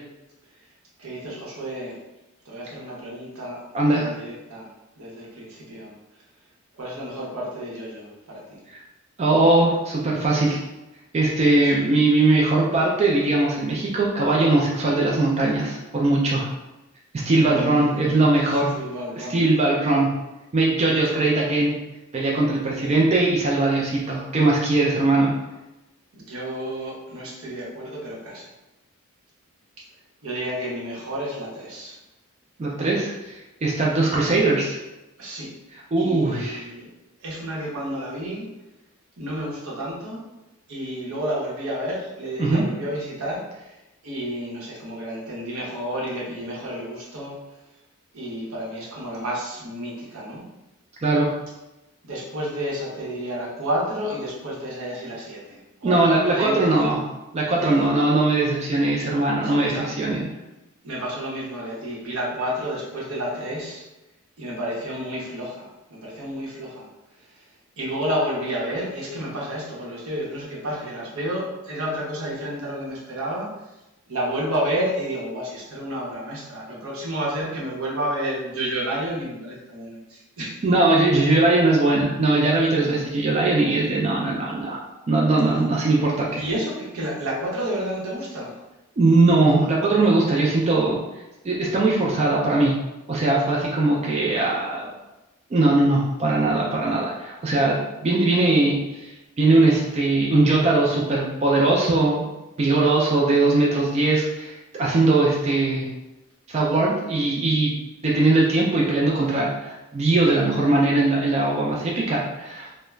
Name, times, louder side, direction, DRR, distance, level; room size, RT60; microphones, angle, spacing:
voice 1, 1.0-1.9 2.5-3.6 3.9-4.7 5.0-5.9 6.8-8.6 11.6-11.9 17.4-18.2 18.7-19.4 22.7-22.9 26.1-28.5 30.2-32.0 35.2-35.5 36.0-36.9 37.2-38.5 39.2-40.2 40.7-43.8 44.0-47.4 48.1-50.5 52.0-56.9 59.6-59.9 60.8-63.8 64.4-66.8 67.8-73.5 74.1-80.6 82.8-83.0 85.5-85.6 86.4-88.5, equal, 80° right, -4 dB, 0.8 m, -31 dB
voice 2, 3.7-4.1 8.7-8.8 9.2-10.6 11.1-16.5 17.3-18.7 19.2-20.1 20.5-21.7 22.1-25.3 32.6-34.8 35.9-36.7 42.4-42.6 51.0-51.3 55.8-57.0 57.3-60.3 80.6-84.8 85.1-86.4 89.0-91.0 91.4-92.7 93.1-94.9 95.5-102.3 102.6-105.9 106.5-107.7 108.0-112.7, right 2 dB, 30° right, -3 dB, 0.3 m, -20 dB
2.3 x 2.0 x 3.1 m, 1.0 s
head